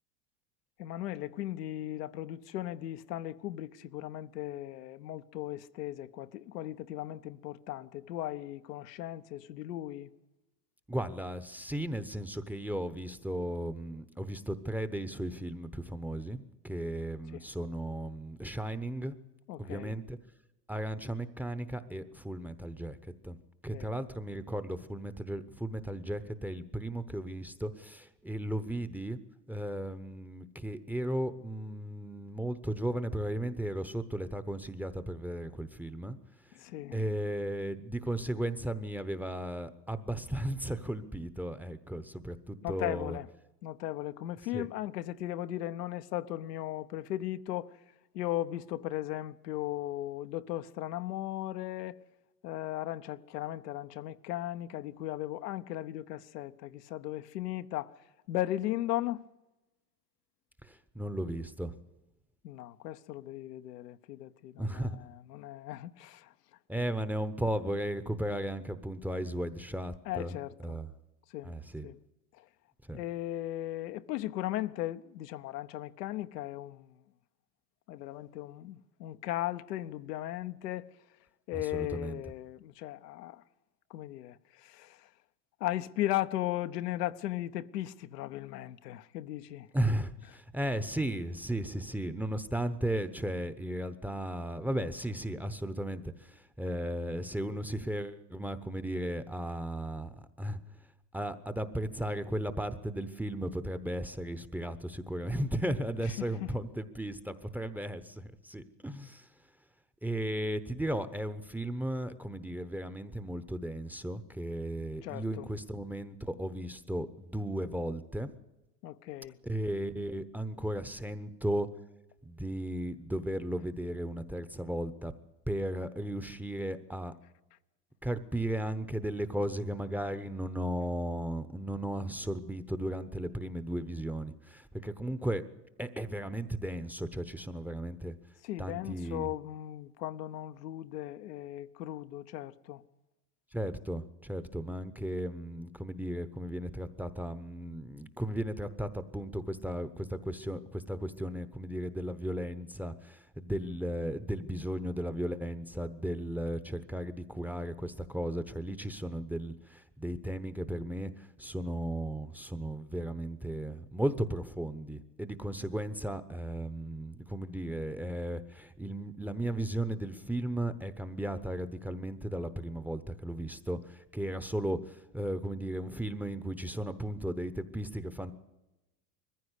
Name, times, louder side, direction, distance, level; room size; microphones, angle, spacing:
voice 1, 0.8-10.1 17.3-17.4 19.5-20.0 23.7-24.0 36.5-37.0 42.6-43.3 43.6-47.8 48.1-52.0 52.4-57.9 58.3-59.2 62.4-66.3 70.0-70.8 71.3-71.5 71.8-72.0 72.4-72.5 72.9-76.9 77.9-80.9 81.5-83.4 83.9-85.1 85.6-89.7 106.2-106.5 115.0-115.5 118.8-119.4 138.4-142.8, left 14 dB, 80° left, 1.0 m, -37 dB
voice 2, 10.9-19.2 19.6-20.2 20.7-23.4 23.6-29.2 29.5-36.2 36.9-43.2 44.5-44.7 60.6-61.7 64.6-65.1 66.7-70.4 70.6-70.9 71.4-71.9 72.8-73.0 81.5-82.2 89.7-100.1 100.4-100.6 101.1-109.3 110.0-118.3 119.4-121.7 122.2-125.1 125.5-127.1 128.0-135.4 135.8-138.1 138.6-139.3 143.5-178.3, right 1 dB, 5° right, 0.9 m, -35 dB
21.0 x 15.0 x 8.2 m
hypercardioid pair, 110°, 48 cm